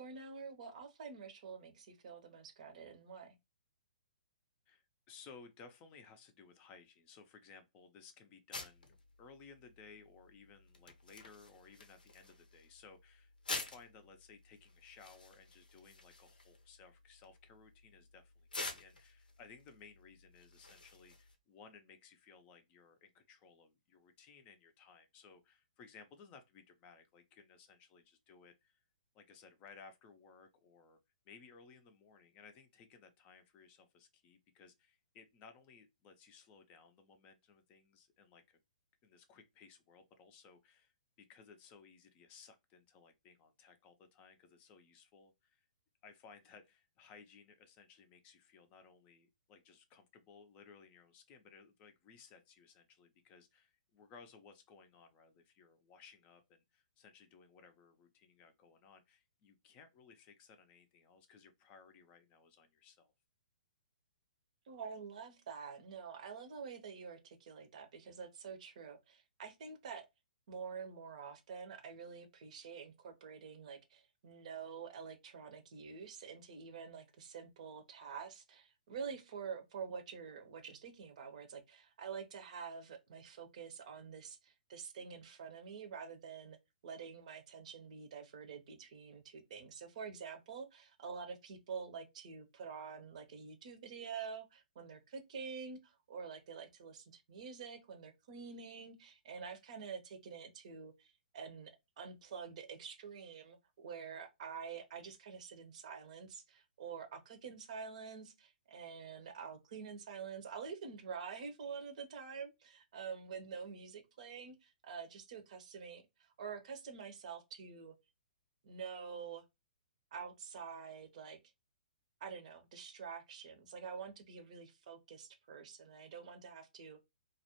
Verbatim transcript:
For an hour, what offline ritual makes you feel the most grounded and why? So definitely has to do with hygiene. So for example, this can be done early in the day or even like later or even at the end of the day. So I find that let's say taking a shower and just doing like a whole self self care routine is definitely key. And I think the main reason is essentially one, it makes you feel like you're in control of your routine and your time. So for example, it doesn't have to be dramatic. Like you can essentially just do it like I said, right after work or maybe early in the morning. And I think taking that time for yourself is key because it not only lets you slow down the momentum of things in like a, in this quick paced world, but also because it's so easy to get sucked into like being on tech all the time because it's so useful. I find that hygiene essentially makes you feel not only like just comfortable literally in your own skin, but it like resets you essentially because regardless of what's going on, right? If you're washing up and essentially doing whatever routine you got going on, you can't really fix that on anything else because your priority right now is on yourself. Oh, I love that. No, I love the way that you articulate that because that's so true. I think that more and more often, I really appreciate incorporating like no electronic use into even like the simple tasks really for for what you're what you're speaking about where it's like I like to have my focus on this this thing in front of me rather than letting my attention be diverted between two things. So for example, a lot of people like to put on like a YouTube video when they're cooking, or like they like to listen to music when they're cleaning. And I've kind of taken it to an unplugged extreme where I I just kind of sit in silence or I'll cook in silence and I'll clean in silence. I'll even drive a lot of the time um, with no music playing, uh, just to accustom me or accustom myself to no outside like I don't know, distractions. Like I want to be a really focused person and I don't want to have to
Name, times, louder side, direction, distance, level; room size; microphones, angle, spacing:
voice 1, 0.0-3.4 64.7-70.1 70.5-86.6 86.8-101.1 101.3-116.0 116.4-117.9 118.6-119.4 120.1-121.4 122.2-127.0, right 6 dB, 55° right, 0.6 m, -47 dB
voice 2, 4.7-28.8 29.1-31.0 31.3-38.6 39.0-45.7 46.0-63.1, left 5 dB, 30° left, 0.4 m, -60 dB
sound 1, 8.5-21.4, left 3 dB, 80° left, 0.6 m, -49 dB
2.4 x 2.1 x 2.8 m
figure-of-eight pair, 125°, 5 cm